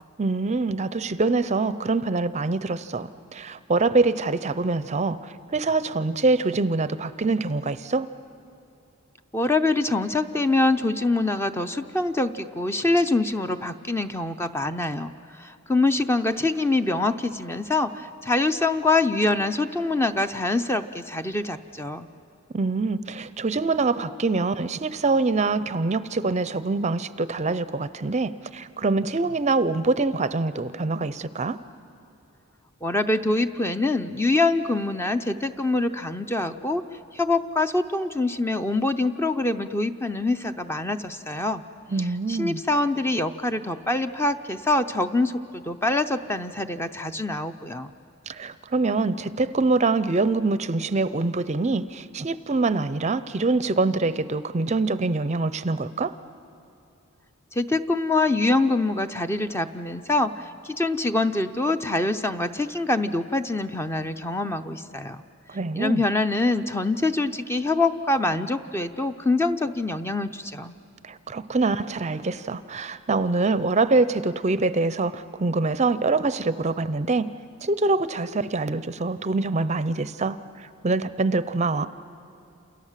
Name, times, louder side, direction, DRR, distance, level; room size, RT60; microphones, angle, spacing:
voice 1, 0.2-8.1 22.5-31.6 41.9-42.6 48.3-56.1 65.5-66.0 71.0-77.3 77.6-81.9, right 3 dB, 30° right, 14 dB, 0.6 m, -24 dB
voice 2, 9.3-22.1 32.8-36.8 37.1-41.6 42.3-47.9 57.5-65.2 65.7-70.7, left 2 dB, 10° left, 9 dB, 0.6 m, -25 dB
28.5 x 28.5 x 7.4 m, 2.6 s
head